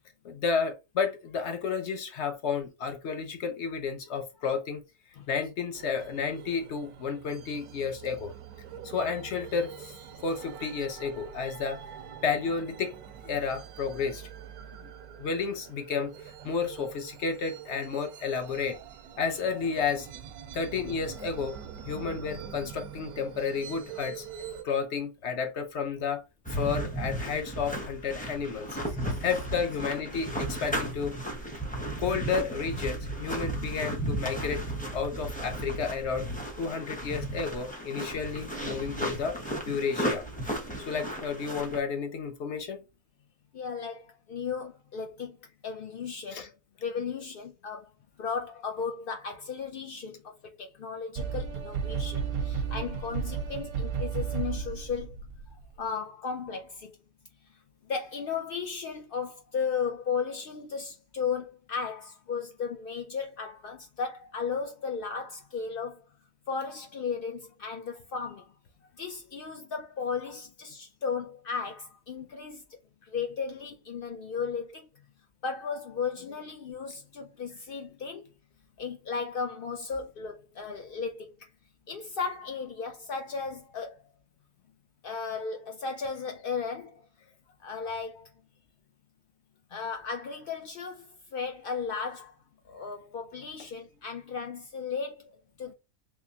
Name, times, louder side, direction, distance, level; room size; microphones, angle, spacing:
voice 1, 0.2-4.8 5.3-8.3 8.8-9.9 10.2-11.8 12.2-12.9 13.2-14.3 14.8-14.9 15.2-18.8 19.2-20.1 20.5-21.6 21.8-24.3 24.6-26.2 26.5-28.8 29.2-31.1 32.0-34.6 34.9-36.3 36.6-39.4 39.7-40.2 40.8-42.8 46.3-46.5, left 5 dB, 60° left, 0.8 m, -31 dB
sound 1, 5.7-24.6, right 8 dB, 85° right, 1.1 m, -45 dB
sound 2, 26.5-41.8, right 1 dB, 10° left, 0.5 m, -34 dB
voice 2, 28.9-29.2 43.5-46.5 46.8-47.9 48.2-55.2 55.8-57.0 57.8-66.0 66.5-68.5 69.0-72.6 73.0-74.9 75.4-78.3 78.8-81.3 81.9-84.0 85.0-87.1 87.6-88.3 89.7-92.4 92.7-95.7, left 5 dB, 90° left, 0.4 m, -35 dB
sound 3, 51.2-55.7, right 6 dB, 55° right, 0.6 m, -32 dB
3.5 x 2.9 x 2.7 m
omnidirectional pair, 1.6 m